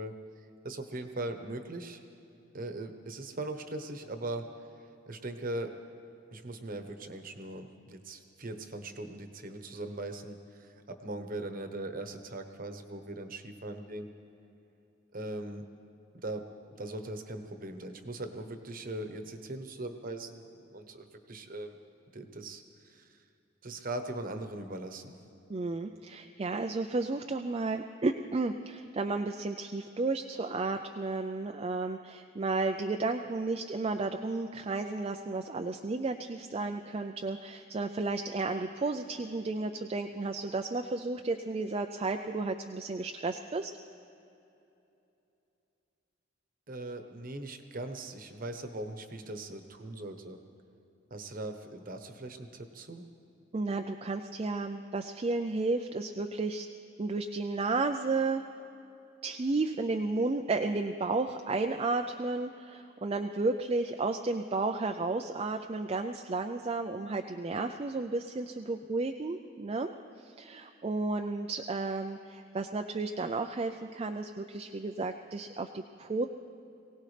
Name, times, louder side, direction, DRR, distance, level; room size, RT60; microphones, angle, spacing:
voice 1, 0.0-2.0 2.5-4.5 5.1-5.8 6.3-14.1 15.1-15.6 16.1-16.5 16.8-21.8 22.1-23.2 23.6-25.1 46.7-50.4 51.1-53.0, right 2 dB, 45° right, 7 dB, 1.0 m, -40 dB
voice 2, 25.5-43.7 53.5-56.7 57.0-58.4 59.2-69.9 70.2-76.3, right 3 dB, 30° right, 5 dB, 0.4 m, -33 dB
23.5 x 17.5 x 3.3 m, 2.8 s
head